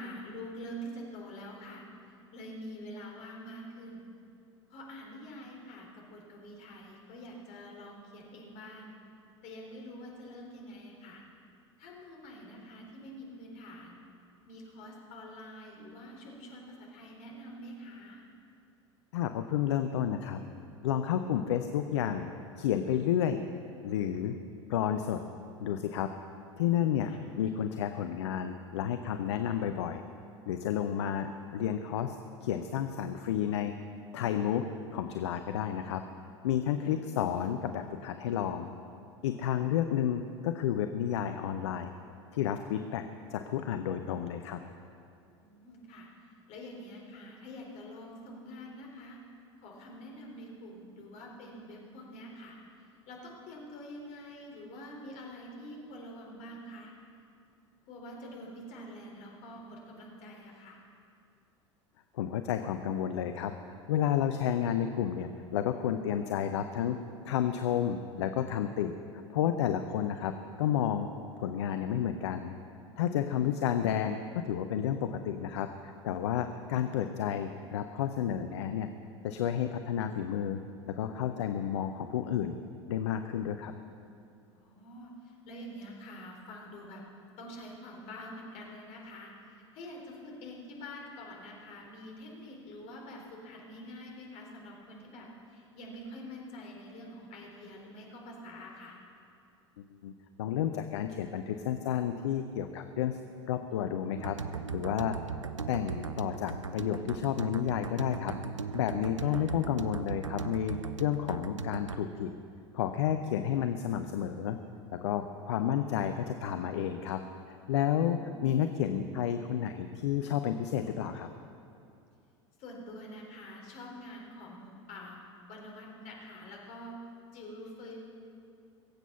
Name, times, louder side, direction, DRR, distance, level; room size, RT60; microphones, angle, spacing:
voice 1, 0.0-1.8 2.3-4.0 4.7-9.0 9.4-11.2 11.8-14.0 14.5-18.2 27.0-27.2 36.8-37.3 45.4-46.1 46.5-49.2 49.6-52.6 53.1-56.9 57.9-60.8 73.2-73.7 84.5-87.0 87.4-99.0 109.2-109.4 118.0-118.4 122.6-125.2 125.5-127.0 127.3-128.0, equal, 50° left, -1 dB, 3.8 m, -46 dB
voice 2, 19.1-20.4 20.8-22.3 22.6-23.4 23.8-24.4 24.7-25.2 25.6-26.1 26.6-30.0 30.5-33.7 34.1-34.6 34.9-36.0 36.4-38.7 39.2-41.9 42.3-43.0 43.3-44.6 62.1-67.0 67.2-68.9 69.3-70.3 70.6-71.1 71.4-72.5 73.0-74.2 74.5-78.9 79.2-80.6 80.9-82.6 82.9-83.7 99.8-100.1 100.4-103.2 103.5-105.2 105.7-108.3 108.7-112.3 112.7-114.6 114.9-117.2 117.5-121.3, left 9 dB, 65° left, 8 dB, 0.7 m, -31 dB
sound 1, 104.2-112.0, right 5 dB, 90° right, 0.5 m, -38 dB
22.5 x 8.3 x 5.7 m, 2.5 s
figure-of-eight pair, 80°, 16 cm